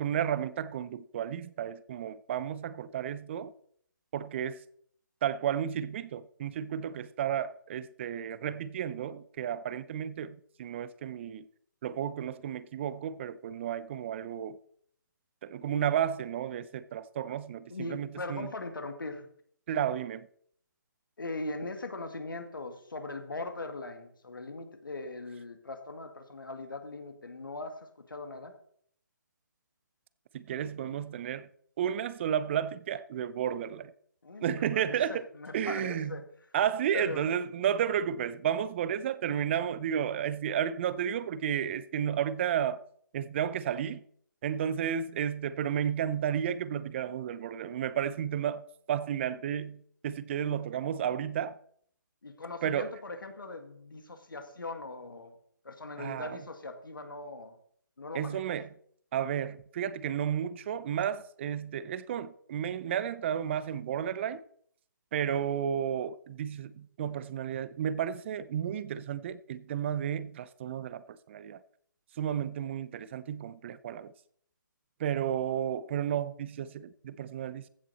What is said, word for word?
con una herramienta conductualista. Es como, vamos a cortar esto porque es tal cual un circuito, un circuito que está este, repitiendo, que aparentemente, si no es que mi, lo poco que conozco me equivoco, pero pues no hay como algo, como una base, ¿no? De ese trastorno, sino que simplemente... Y, perdón es un... por interrumpir. Claro, dime. Eh, en ese conocimiento sobre el borderline, sobre el límite, eh, el trastorno de personalidad límite, ¿no has escuchado nada? Si quieres podemos tener una sola plática de borderline. Me parece, me parece. Ah, sí, pero... entonces no te preocupes, vamos por esa, terminamos, digo, es que, no te digo porque es que no, ahorita es, tengo que salir, entonces, este, pero me encantaría que platicáramos del borderline, me parece un tema fascinante, que si quieres lo tocamos ahorita. Y conocimiento, pero... por ejemplo, de disociación o personalidad ah, disociativa, no, no lo eso me... A ver, fíjate que no mucho, más, este, es con, me, me he adentrado más en borderline, pero, no, personalidad, me parece muy interesante el tema de trastorno de la personalidad, sumamente muy interesante y complejo a la vez, pero, pero no, de personalidad,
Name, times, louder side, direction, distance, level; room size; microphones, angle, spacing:
voice 1, 0.0-3.5 4.1-4.6 5.2-11.5 11.8-14.6 15.4-18.5 19.7-20.3 30.3-31.5 31.8-33.9 34.4-35.3 35.5-36.2 36.5-42.8 43.1-44.0 44.4-51.6 52.6-52.9 56.0-56.4 58.1-58.7 59.1-64.4 65.1-71.6 72.1-74.1 75.0-77.7, right 9 dB, 35° right, 0.7 m, -32 dB
voice 2, 17.7-19.3 21.2-28.5 34.2-34.5 34.7-36.2 36.9-37.2 44.7-44.9 52.2-55.3 55.6-57.6 58.0-58.4, left 2 dB, 85° left, 2.0 m, -40 dB
15.0 x 7.4 x 4.2 m
figure-of-eight pair, 150°, 11 cm